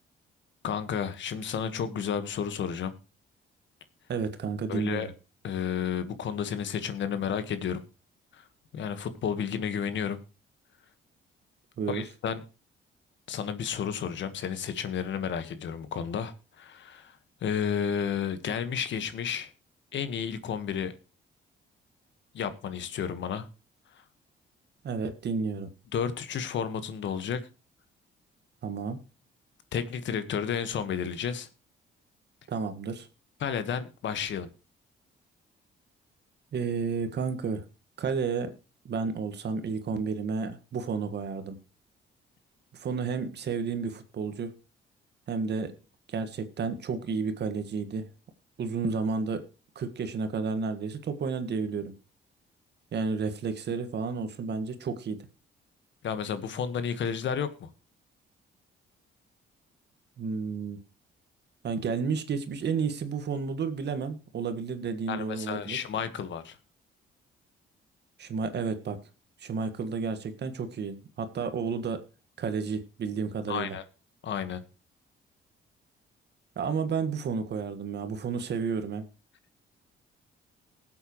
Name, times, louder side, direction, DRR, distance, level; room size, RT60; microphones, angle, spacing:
voice 1, 0.6-2.9 4.7-5.1 5.4-7.8 8.3-8.4 8.7-10.2 11.9-12.4 13.3-17.2 17.4-19.5 19.9-20.9 22.3-23.5 23.9-24.0 25.9-27.4 29.7-31.5 33.4-34.5 56.0-57.7 65.1-66.6 73.5-73.8 74.2-74.6, left 7 dB, 70° left, 12 dB, 1.4 m, -32 dB
voice 2, 4.1-5.0 11.8-12.0 24.8-25.7 28.6-29.0 32.5-33.1 36.5-37.6 38.0-38.5 38.8-41.6 42.7-44.5 45.3-45.7 46.1-48.1 48.6-49.4 49.7-51.9 52.9-55.2 60.2-60.8 61.6-65.8 68.2-69.0 69.4-72.0 72.4-73.8 76.5-79.0, right 5 dB, 60° right, 10 dB, 1.6 m, -31 dB
19.5 x 7.9 x 3.1 m, 0.31 s
cardioid pair, 90°, 20 cm